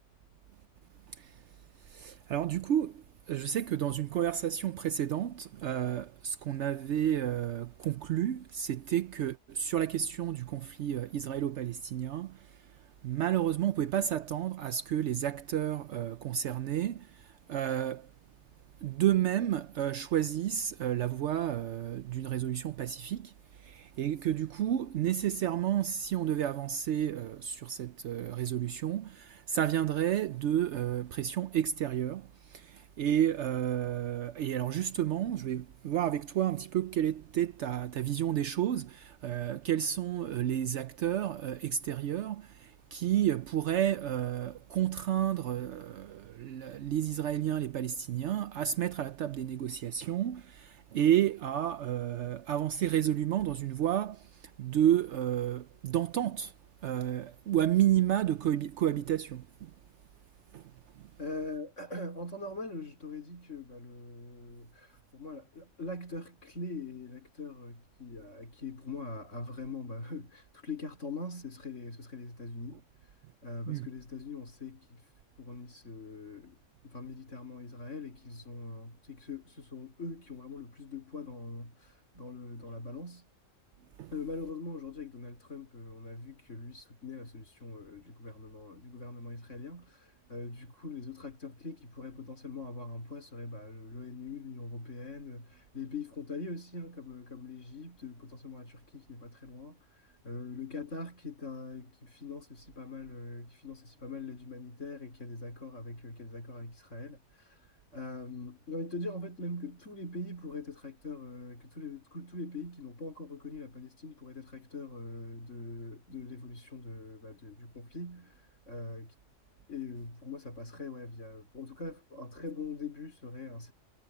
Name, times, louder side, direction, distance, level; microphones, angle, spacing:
voice 1, 1.1-1.4 1.8-12.6 13.0-18.1 18.8-56.5 56.8-59.7 60.5-60.6 61.0-61.1 73.7-73.9 84.0-84.1, right 11 dB, 70° right, 0.9 m, -31 dB
voice 2, 61.2-72.8 73.4-75.1 75.4-76.6 76.8-83.3 84.1-99.8 100.2-107.6 107.9-119.1 119.7-123.7, left 3 dB, 80° left, 4.3 m, -42 dB
omnidirectional pair, 1.3 m